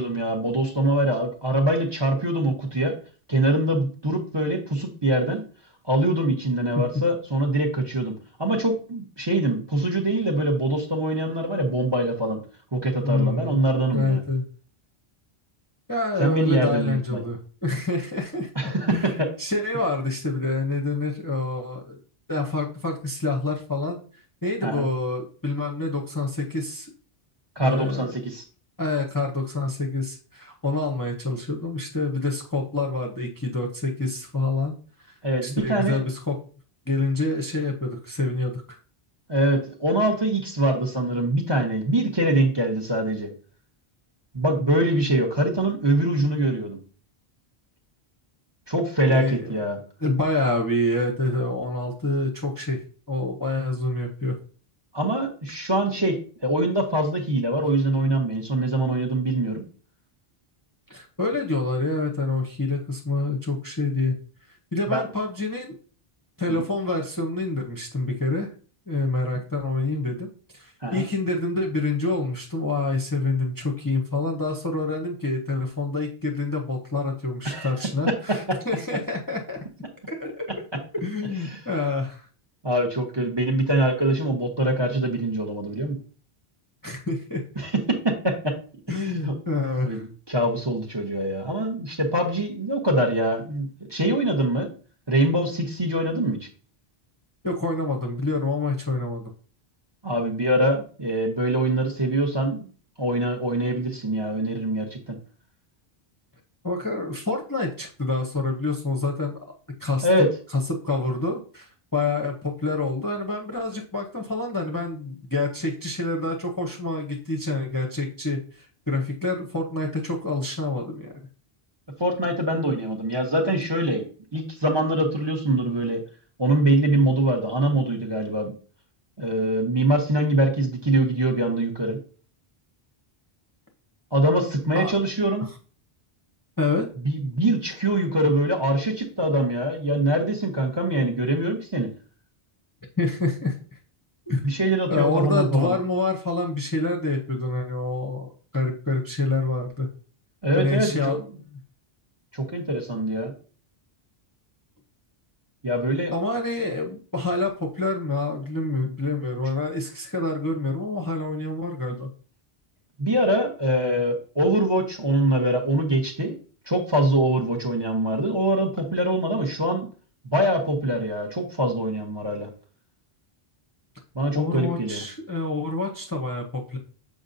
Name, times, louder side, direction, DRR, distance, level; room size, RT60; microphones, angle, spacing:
voice 1, 0.0-2.9 3.3-5.4 5.9-12.4 12.7-14.2 16.2-17.2 18.5-19.3 24.6-24.8 27.6-28.4 35.2-36.0 39.3-43.3 44.3-46.8 48.7-49.8 54.9-59.6 64.9-65.0 70.8-71.0 77.4-77.7 78.5-78.6 81.4-81.6 82.6-86.0 87.6-88.5 88.9-89.3 89.9-94.7 95.1-96.5 100.0-102.7 103.0-105.2 110.0-110.3 122.0-124.0 124.3-126.0 126.4-128.5 129.2-132.0 134.1-135.5 137.0-141.9 144.4-145.7 150.4-151.2 152.3-153.3 155.6-156.1 163.0-166.3 166.7-169.9 170.2-172.5 174.1-175.0, right 1 dB, 25° right, 2 dB, 1.0 m, -23 dB
voice 2, 13.0-13.6 13.9-14.4 15.9-22.0 22.3-24.0 24.4-26.9 27.6-28.1 28.8-34.7 35.0-35.1 35.4-36.4 36.9-38.6 49.1-49.6 50.0-52.8 53.1-54.4 60.9-64.2 64.7-65.8 66.4-68.5 68.9-79.6 80.1-80.4 81.0-82.3 86.8-87.4 88.9-90.0 97.4-99.2 106.6-109.4 109.8-110.1 110.7-121.1 134.7-134.9 136.6-136.9 143.0-143.6 144.3-144.4 144.9-149.9 150.5-151.2 156.1-162.1 174.3-176.8, left 2 dB, 20° left, 1 dB, 0.7 m, -27 dB
7.0 x 5.1 x 2.6 m, 0.39 s
omnidirectional pair, 1.0 m